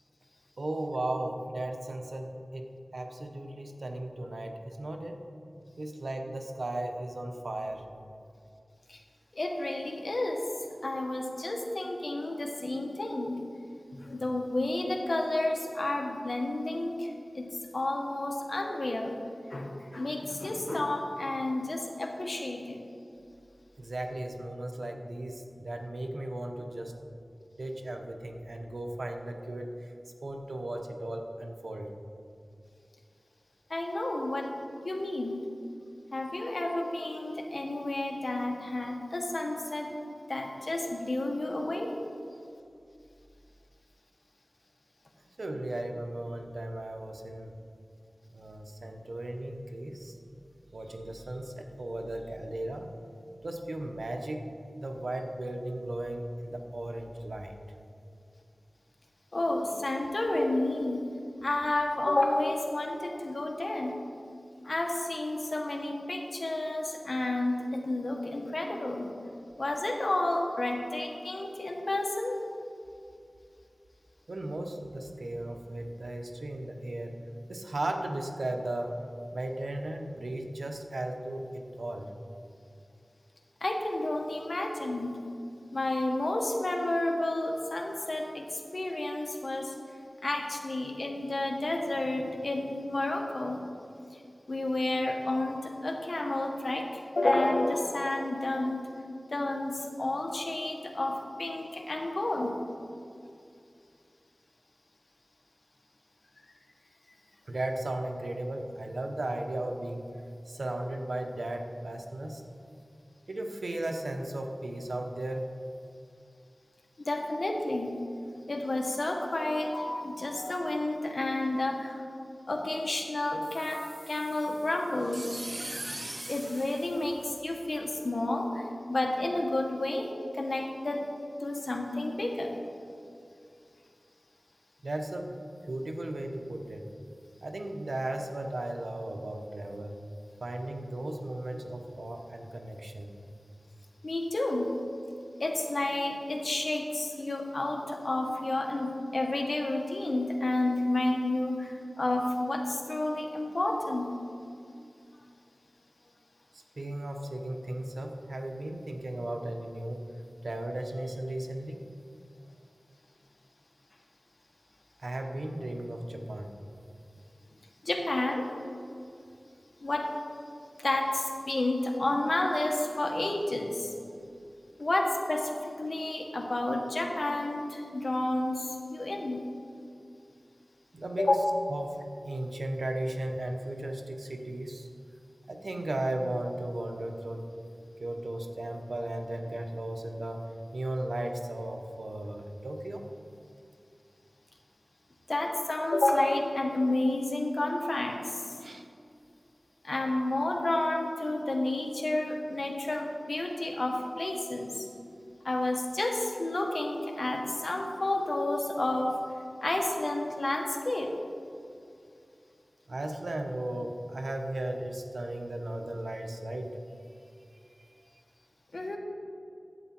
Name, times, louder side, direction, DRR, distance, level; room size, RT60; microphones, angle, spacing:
voice 1, 0.6-5.2 5.8-7.8 23.8-26.9 27.6-29.9 30.2-31.9 45.4-47.5 48.3-50.2 50.7-52.9 53.4-54.5 54.8-57.5 74.3-77.2 77.5-79.0 79.3-82.1 107.5-110.1 110.5-112.4 113.3-115.4 134.8-135.4 135.7-136.9 137.4-140.0 140.4-143.1 156.8-160.0 160.4-161.8 165.0-166.5 180.9-181.3 181.7-184.9 185.5-187.5 188.0-190.5 190.7-193.0 198.6-198.8 212.9-216.8 217.8-217.9, right 1 dB, 85° right, 4 dB, 0.9 m, -36 dB
voice 2, 9.3-10.4 10.8-13.4 14.0-17.5 17.7-19.1 19.5-22.8 33.7-34.5 34.8-35.5 36.1-39.9 40.3-41.9 59.3-61.0 61.4-64.0 64.6-69.1 69.6-72.4 83.6-85.1 85.7-89.7 90.2-93.6 94.1-94.2 94.5-98.8 99.3-102.5 117.0-118.0 118.5-122.0 122.5-125.3 126.3-128.6 128.9-131.0 131.4-132.5 144.0-144.7 145.4-154.2 167.8-168.5 169.8-170.1 170.8-173.9 174.8-179.4 181.2-181.3 195.3-198.7 199.8-204.9 205.4-209.2 209.6-211.1 218.7-219.0, left 2 dB, 70° left, 2 dB, 1.3 m, -30 dB
sound 1, 123.4-127.8, right 1 dB, 30° right, 0.5 m, -42 dB
11.0 x 8.3 x 4.5 m, 2.4 s
wide cardioid pair, 45°, 0 cm